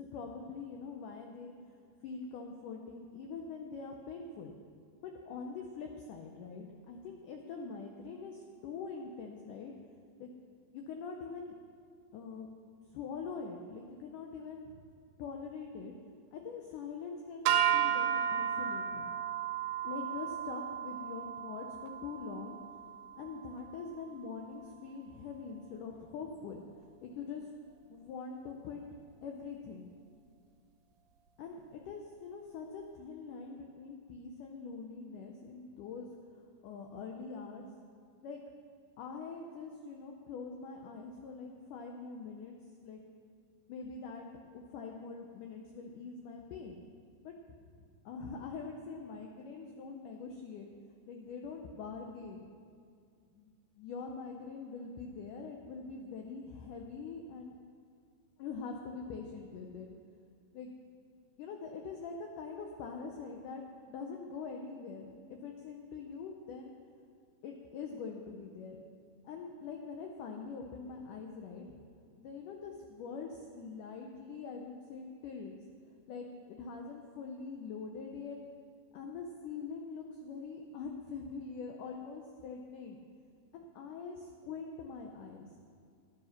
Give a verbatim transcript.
Probably, you know, why they feel comforting even when they are painful. But on the flip side, right, I think if the migraine is too intense, right, like you cannot even uh, swallow it, like you cannot even tolerate it. I think silence can feel very isolating, like you're stuck with your thoughts for too long, and that is when mornings feel heavy instead of hopeful, like you just want to quit everything. And it is, you know, such a thin line between peace and loneliness in those uh, early hours. Like I just, you know, close my eyes for like five more minutes, like maybe that five more minutes will ease my pain. But uh, I would say migraines don't negotiate, like they don't bargain. Your migraine will be there, it will be very heavy, and you have to be patient with it. Like, you know, the- it is like a kind of parasite that doesn't go anywhere. If it's into you, then it is going to be there. And like when I finally open my eyes, right, the, you know, this world slightly, I would say, tilts, like it hasn't fully loaded yet, and the ceiling looks very unfamiliar, almost threatening, and I squint my eyes,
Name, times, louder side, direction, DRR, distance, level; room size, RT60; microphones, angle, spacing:
voice 1, 0.0-1.5 2.0-4.5 5.0-9.7 10.2-10.3 10.7-11.6 12.1-12.5 12.9-14.8 15.2-15.9 16.3-19.1 19.8-22.6 23.2-26.6 27.0-27.5 27.9-28.8 29.2-29.9 31.4-36.1 36.6-37.7 38.2-38.4 39.0-42.6 42.8-43.0 43.7-44.3 44.5-46.8 47.2-47.3 48.1-50.7 51.1-52.5 53.3-57.6 58.4-59.9 60.5-60.7 61.4-66.7 67.4-68.8 69.2-71.7 72.1-75.6 76.1-78.4 78.9-83.0 83.5-85.5, left 5 dB, 80° left, 2 dB, 1.8 m, -44 dB
sound 1, 17.5-23.8, right 9 dB, 85° right, 2.7 m, -34 dB
11.5 x 9.9 x 5.8 m, 2.2 s
omnidirectional pair, 4.6 m